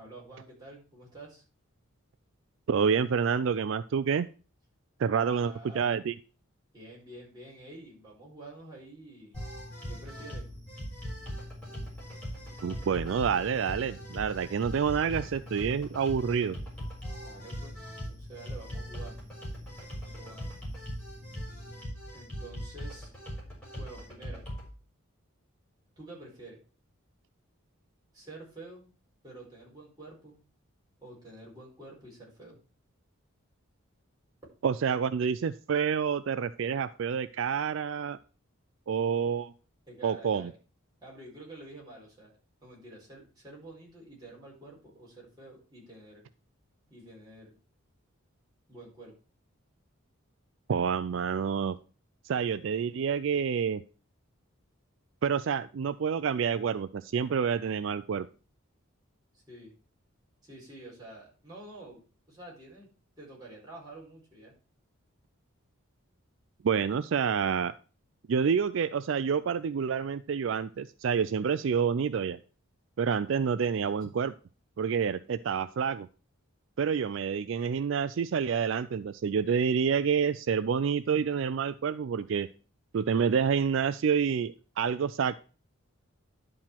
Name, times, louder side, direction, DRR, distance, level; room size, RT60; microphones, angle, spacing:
voice 1, 0.0-1.4 5.1-5.9 6.7-9.4 9.9-10.5 17.2-17.8 18.1-19.1 20.0-20.4 22.1-23.1 23.7-24.5 26.0-26.6 28.1-28.9 29.2-30.4 31.0-32.6 39.9-40.5 41.0-42.3 42.6-46.2 46.9-47.5 48.7-49.1 59.3-59.7 60.4-62.0 62.3-62.9 63.2-64.5 74.0-74.1, right 2 dB, 20° right, -5 dB, 4.4 m, -48 dB
voice 2, 2.7-4.3 5.0-6.1 12.6-16.6 34.6-38.2 38.9-39.5 40.0-40.5 50.7-51.8 52.2-53.8 55.2-58.3 66.6-67.7 68.3-72.4 73.0-74.3 74.8-76.1 76.8-82.5 82.9-85.4, right 6 dB, 60° right, 13 dB, 0.3 m, -28 dB
sound 1, 9.3-24.7, equal, 5° left, 4.1 m, -40 dB
11.0 x 4.4 x 5.8 m, 0.37 s
head